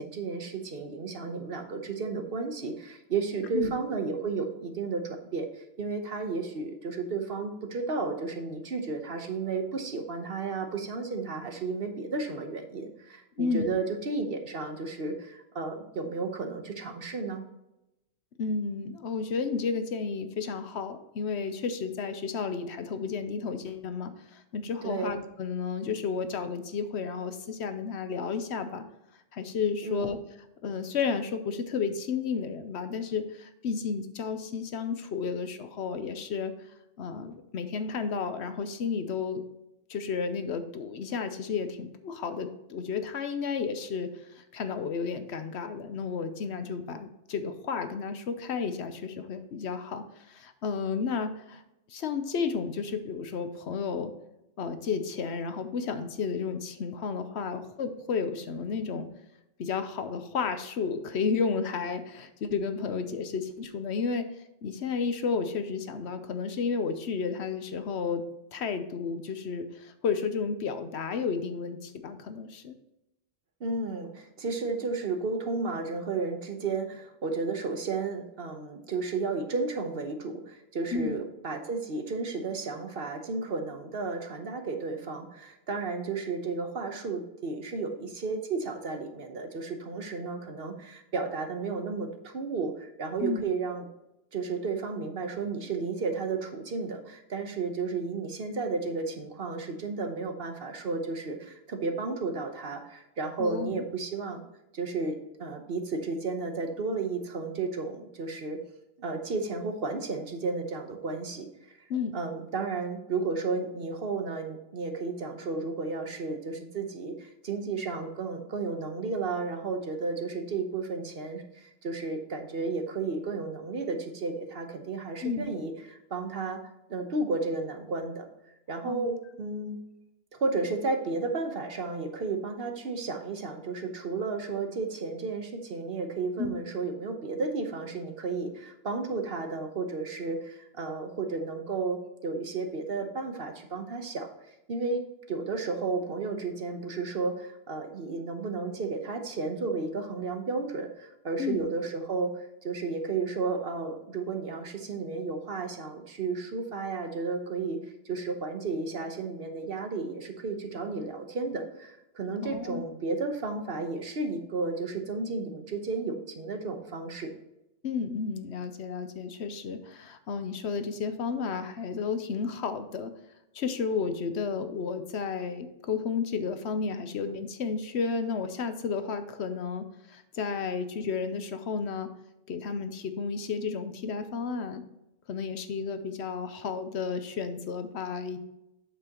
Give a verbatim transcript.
这件事情影响你们两个之间的关系，也许对方呢也会有一定的转变，因为他也许就是对方不知道，就是你拒绝他是因为不喜欢他呀，不相信他，还是因为别的什么原因？你觉嗯。得就这一点上，就是呃有没有可能去尝试呢？嗯，哦我觉得你这个建议非常好，因为确实在学校里抬头不见低头见嘛。那之后的话，对，可能就是我找个机会，然后私下跟他聊一下吧。还是说，嗯，呃，虽然说不是特别亲近的人吧，但是毕竟朝夕相处，有的时候也是，呃，每天看到，然后心里都就是那个堵一下，其实也挺不好的。我觉得他应该也是看到我有点尴尬的，那我尽量就把这个话跟他说开一下，确实会比较好。呃，那像这种就是比如说朋友呃借钱，然后不想借的这种情况的话，会不会有什么那种比较好的话术可以用来就是跟朋友解释清楚呢？因为你现在一说，我确实想到，可能是因为我拒绝他的时候态度就是或者说这种表达有一定问题吧，可能是。嗯，其实就是沟通嘛，人和人之间，我觉得首先，嗯，就是要以真诚为主，就嗯是把自己真实的想法尽可能的传达给对方。当然，就是这个话术也是有一些技巧在里面的，就是同时呢，可能表达的没有那么突兀，然后又可以让就是对方明白说你是理解他的处境的，但是就是以你现在的这个情况，是真的没有办法说就是特别帮助到他，然后你也哦，不希望就是呃彼此之间呢再多了一层这种就是呃借钱和还钱之间的这样的关系。嗯嗯，当然，如果说以后呢，你也可以讲说，如果要是就是自己经济上更更有能力了，然后觉得就是这一部分钱，就是感觉也可以更有能力的去借给他，肯定还是嗯，愿意帮他呃度过这个难关的。然好，后，嗯，或者是在别的办法上，也可以帮他去想一想，就是除了说借钱这件事情，你也可以问问嗯说有没有别的地方是你可以帮助他的，或者是呃，或者能够有一些别的办法去帮他想。因为有的时候朋友之间不是说呃以能不能借给他钱作为一个衡量标准，而是有嗯的时候就是也可以说，呃，如果你要是心里面有话想去抒发呀，觉得可以就是缓解一下心里面的压力，也是可以去找你聊天的。可能这哦。种别的方法也是一个就是增进你们之间友情的这种方式。嗯嗯，了解了解，确实，哦，你说的这些方法还都挺好的。确实，我觉得我在沟通这个方面还是有点欠缺。那我下次的话，可能在拒绝人的时候呢，给他们提供一些这种替代方案，可能也是一个比较好的选择吧。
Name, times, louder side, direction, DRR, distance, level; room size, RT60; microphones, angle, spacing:
voice 1, 0.0-17.4 24.8-25.1 29.8-30.1 73.6-93.8 94.3-104.4 104.7-108.6 109.0-111.9 112.1-126.6 126.9-128.3 128.7-129.8 130.3-144.3 144.7-145.0 145.3-157.8 158.0-167.3, right 4 dB, 55° right, 6 dB, 1.1 m, -33 dB
voice 2, 13.4-13.7 18.4-28.8 29.3-30.2 30.6-36.5 37.0-39.4 39.9-51.6 51.9-54.1 54.6-59.1 59.6-64.3 64.6-68.2 68.5-72.8 80.9-81.2 93.2-93.4 103.4-103.8 111.9-112.1 125.2-125.5 128.8-129.1 136.4-136.6 151.4-151.6 162.4-162.9 167.8-173.1 173.5-182.1 182.5-184.8 185.3-188.4, left 5 dB, 70° left, 9 dB, 1.0 m, -32 dB
8.0 x 6.9 x 2.9 m, 0.89 s
omnidirectional pair, 1.2 m